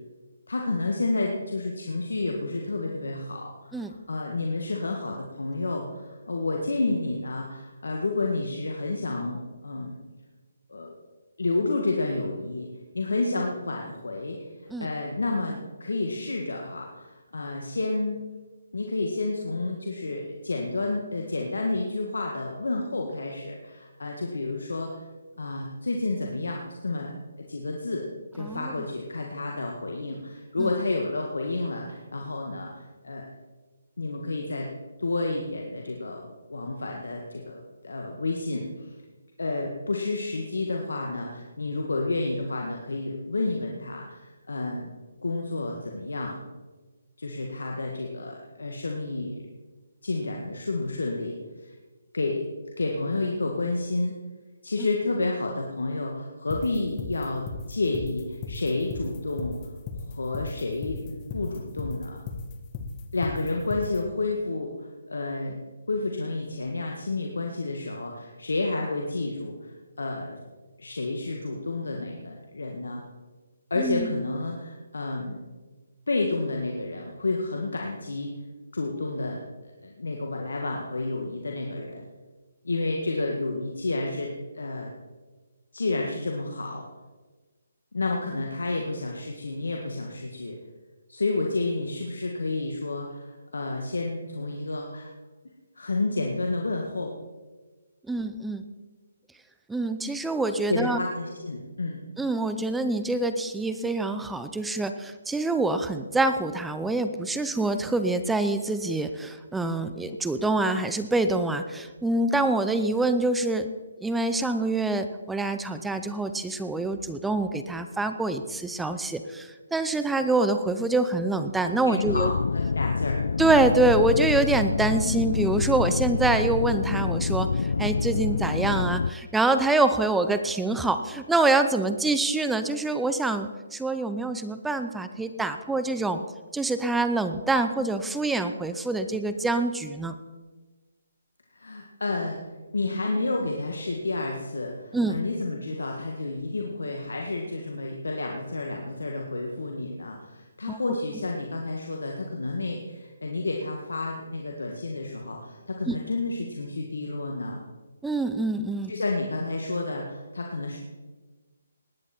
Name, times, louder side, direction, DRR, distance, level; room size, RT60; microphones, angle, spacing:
voice 1, 0.5-9.9 10.7-10.9 11.4-12.7 12.9-14.4 14.8-18.2 18.7-25.0 25.4-27.1 27.5-28.1 28.3-33.2 34.0-34.7 35.0-36.2 36.5-39.0 39.4-44.9 45.2-46.4 47.2-49.4 50.0-51.7 52.1-52.5 52.8-54.1 54.6-59.6 60.0-62.2 63.1-65.6 65.9-70.4 70.8-73.0 73.7-75.4 76.1-78.3 78.7-79.4 79.8-82.0 82.6-84.9 85.7-86.9 87.9-90.6 91.1-95.1 95.7-97.1 100.7-102.0 121.8-123.2 141.5-142.4 142.7-157.6 158.9-160.8, left 2 dB, 85° left, 1 dB, 1.8 m, -30 dB
voice 2, 28.4-28.7 30.6-30.7 73.8-74.1 98.1-98.7 99.7-101.0 102.2-113.7 114.0-122.3 123.4-136.2 136.5-140.1 144.9-145.2 150.7-150.8 155.9-156.0 158.0-158.9, right 2 dB, 5° right, 9 dB, 0.6 m, -25 dB
sound 1, 56.5-64.0, left 5 dB, 25° left, 1.4 m, -35 dB
sound 2, 122.1-129.1, left 5 dB, 70° left, 0.4 m, -26 dB
19.0 x 9.9 x 4.4 m, 1.3 s
hypercardioid pair, 155°, 0 cm